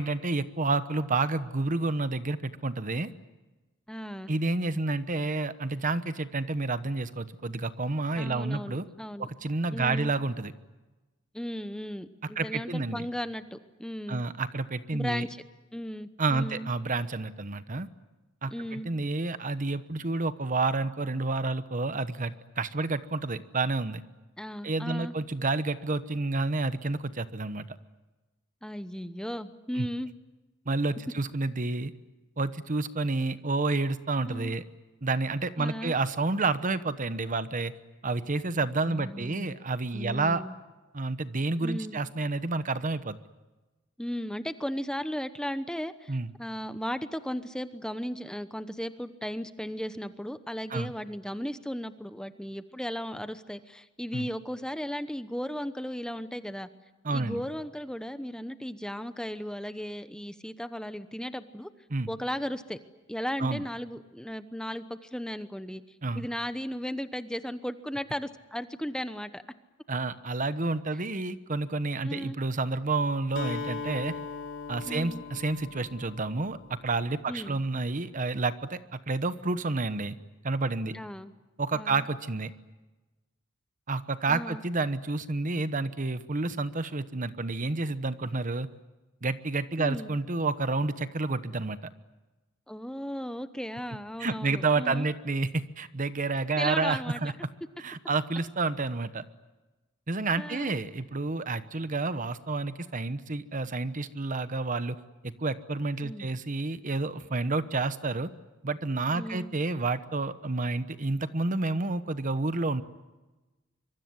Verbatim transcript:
ఏంటంటే ఎక్కువ ఆకులు బాగా గుబురుగా ఉన్న దగ్గర పెట్టుకుంటది. ఆ! ఇదేం చేసిందంటే అంటే జాంకాయ చెట్టు అంటే మీరు అర్థం చేసుకోవచ్చు. కొద్దిగా కొమ్మ ఇలా అవునవును. ఉన్నప్పుడు అవును. ఒక చిన్న హ్మ్. గాడిలాగా ఉంటది. హ్మ్. హ్మ్. అక్కడ దాన్నేమంటారు పెట్టిందండి. పంగా అన్నట్టు. హ్మ్. ఆ! అక్కడ పెట్టింది. బ్రాంచ్. హ్మ్. ఆ! అంతే. హ్మ్. ఆ! బ్రాంచ్ అన్నట్టనమాట. అక్కడ హ్మ్. పెట్టింది అది ఎప్పుడు చూడు ఒక వారానికో, రెండు వారాలకో అది కట్ కష్టపడి కట్టుకుంటది. బానే ఉంది. ఆ! ఆ! ఏదన్నా కొంచెం గాలి గట్టిగా వచ్చింగాల్నే అది కిందకొచ్చేస్తదనమాట. అయ్యయ్యో! హ్మ్. మళ్ళొచ్చి చూసుకునిద్ది. వచ్చి చూసుకొని ఓ ఏడుస్తా ఉంటది. హ్మ్. దాన్ని అంటే మనకి ఆ! ఆ సౌండ్‌లు అర్థమైపోతాయండి. వాళ్ళటి అవి చేసే ఆ! శబ్దాలను బట్టి అవి ఎలా హ్మ్. ఆహ్, అంటే దేని గురించి హ్మ్. చేస్తున్నాయనేది మనకు అర్థమైపోద్ది. హ్మ్. అంటే కొన్ని సార్లు ఎట్లా అంటే హ్మ్. ఆహ్, వాటితో కొంతసేపు గమనించి ఆహ్, కొంతసేపు టైమ్ స్పెండ్ చేసినప్పుడు, అలాగే ఆ! వాటిని గమనిస్తూ ఉన్నప్పుడు, వాటిని ఎప్పుడు ఎలా అరుస్తాయి. ఇవి హ్మ్. ఒక్కోసారి ఎలా అంటే ఈ గోరువంకలు ఇలా ఉంటాయి కదా! ఈ అవునండి. గోరువంకలు కూడా మీరన్నట్టు ఈ జామకాయలు, అలాగే ఈ సీతాఫలాలు ఇవి తినేటప్పుడు హ్మ్. ఒకలాగా అరుస్తాయి. ఎలా అంటే అవును. నాలుగు న నాలుగు పక్షులున్నాయనుకోండి, ఆ! ఇది నాది నువ్వెందుకు టచ్ చేసావు అని కొట్టుకున్నట్టు అరుస్ అరుచుకుంటాయన్నమాట. ఆ! అలాగూ ఉంటది. కొన్ని కొన్ని అంటే హ్మ్. ఇప్పుడు సందర్భంలో ఏంటంటే ఆహ్, సేమ్ హ్మ్. సేమ్ సిట్యుయేషన్ చూద్దాము. అక్కడ ఆల్రెడీ హ్మ్. పక్షులున్నాయి. ఆహ్, లేకపోతే అక్కడేదో ఫ్రూట్స్ ఉన్నాయండి. కనపడింది. ఆ! ఒక ఆ! కాకొచ్చింది. ఆ ఒక ఆ! కాకొచ్చి దాన్ని చూసింది. దానికి ఫుల్ సంతోషం వచ్చిందనుకోండి. ఏం చేసిద్దనుకుంటున్నారు? గట్టి గట్టిగా హ్మ్. అరుచుకుంటూ ఒక రౌండ్ చక్కర్లు కొట్టిద్దనమాట. ఓహ్! ఓకే. ఆ! అవునవును. మిగతా హ్మ్. వాటన్నిటిని దగ్గరగా రా పిలవడం అన్నమాట. అలా పిలుస్తా ఉంటాయనమాట. నిజంగా అంటే ఆ! ఇప్పుడు యాక్చువల్‌గా వాస్తవానికి సైన్సి ఆహ్, సైంటిస్ట్‌ల్లాగా వాళ్ళు ఎక్కువ ఎక్స్‌పెరిమెంట్‌లు హ్మ్. చేసి ఏదో ఫైండ్ ఔట్ చేస్తారు. బట్ హ్మ్. నాకైతే వాటితో మా ఇంటి ఇంతకుముందు మేము కొద్దిగా ఊర్లో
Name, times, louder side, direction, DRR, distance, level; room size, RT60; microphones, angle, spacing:
voice 1, 0.0-3.1 4.3-8.8 9.2-10.5 12.4-13.1 14.1-15.2 16.2-17.9 18.4-24.0 24.6-27.7 29.8-29.9 30.7-31.9 32.4-34.6 35.0-37.7 38.0-40.4 40.9-43.2 46.1-46.3 50.7-50.9 54.1-54.3 57.0-57.4 61.9-62.1 63.4-63.6 66.0-66.3 69.9-74.1 74.7-76.6 76.8-80.2 80.4-81.0 81.6-82.5 83.9-88.7 89.2-91.8 94.2-97.5 97.8-99.2 100.1-105.0 105.2-108.3 108.6-112.8, right 3 dB, 40° right, 13 dB, 1.1 m, -29 dB
voice 2, 3.9-4.3 8.2-9.3 9.7-10.1 11.3-14.2 14.9-15.4 15.7-16.7 18.5-18.9 24.4-25.1 28.6-30.1 34.3-34.6 35.6-36.0 38.8-39.5 39.9-40.5 41.6-42.0 44.0-56.7 57.1-61.7 62.1-62.8 63.1-69.4 72.0-72.4 74.9-75.2 77.3-77.6 80.9-81.3 81.7-82.0 84.3-84.6 89.8-90.1 92.7-95.1 96.6-97.3 100.4-100.7 106.0-106.3 109.1-109.5, equal, 5° left, 11 dB, 0.9 m, -36 dB
Acoustic guitar, 73.4-77.2, left 4 dB, 65° left, 3.5 m, -39 dB
25.0 x 23.5 x 9.6 m, 1.1 s
head